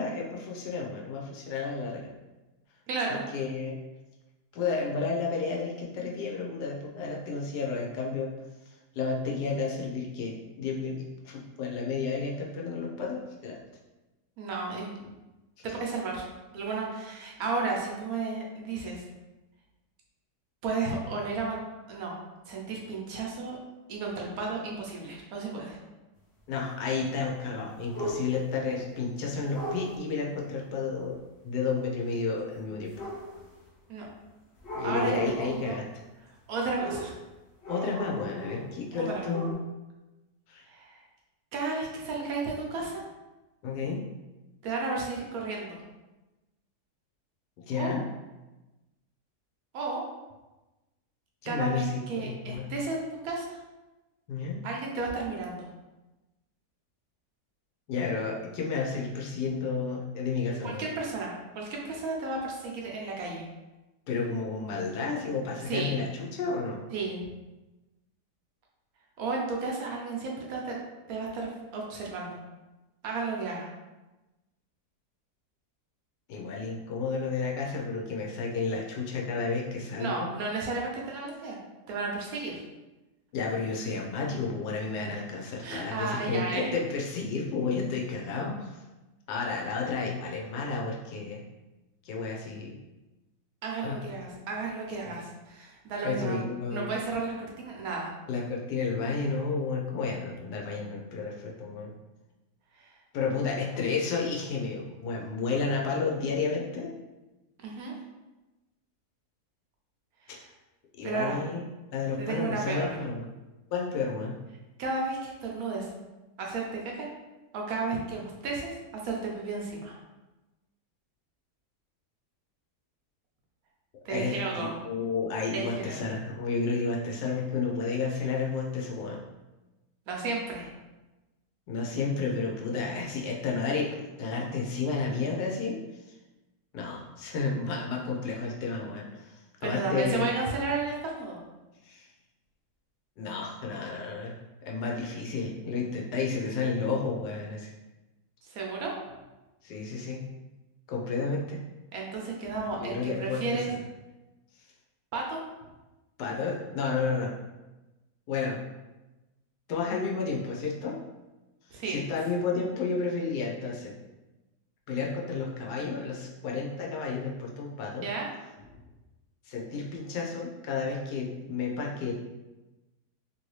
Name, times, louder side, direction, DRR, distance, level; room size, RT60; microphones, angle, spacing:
voice 1, 0.0-2.1 3.3-3.8 4.5-8.3 8.7-13.6 26.5-31.2 31.4-32.9 34.7-36.0 37.7-39.6 40.5-40.6 43.6-44.1 47.7-48.1 51.4-52.7 54.3-54.6 57.9-60.8 64.1-66.8 76.3-80.3 83.3-88.8 89.3-91.4 92.0-92.8 93.8-94.0 96.0-96.9 98.3-101.9 103.1-106.9 110.3-110.4 111.0-113.3 113.7-114.4 124.1-129.2 131.7-136.2 136.7-140.3 141.8-142.1 143.2-144.3 144.6-147.7 149.6-150.2 150.9-151.6 152.4-153.8 156.2-157.3 158.3-158.6 159.7-161.0 161.9-163.9 164.9-168.0 169.4-172.1, left 4 dB, 85° left, -1 dB, 1.2 m, -31 dB
voice 2, 2.9-3.2 14.4-14.9 15.6-16.2 16.5-19.1 20.6-21.6 21.9-22.1 22.5-23.6 23.9-25.8 33.9-34.1 34.8-35.1 35.4-35.7 36.3-37.1 38.9-39.3 40.7-41.0 41.5-43.0 44.6-45.8 47.7-47.9 49.7-50.0 51.4-53.6 54.6-55.7 60.6-63.4 65.7-65.9 66.9-67.2 69.2-70.8 71.1-72.4 73.0-73.7 80.0-81.6 81.9-82.6 85.6-86.7 93.6-96.4 96.7-98.1 102.8-102.9 107.6-107.9 110.2-110.4 111.0-111.4 112.2-113.0 114.8-115.9 116.4-117.1 117.5-118.8 119.0-120.0 124.0-124.7 125.5-126.0 130.1-130.7 139.6-141.4 148.5-148.9 151.9-153.7 155.1-155.4 161.7-162.0 168.0-168.3, right 3 dB, 70° right, -1 dB, 1.1 m, -33 dB
sound 1, 27.9-28.5 29.5-30.0 32.9-33.6 34.6-35.7 36.8-37.2 37.6-38.7 39.0-39.5, equal, 55° left, 0.8 m, -37 dB
2.9 x 2.7 x 3.1 m, 1.1 s
omnidirectional pair, 1.7 m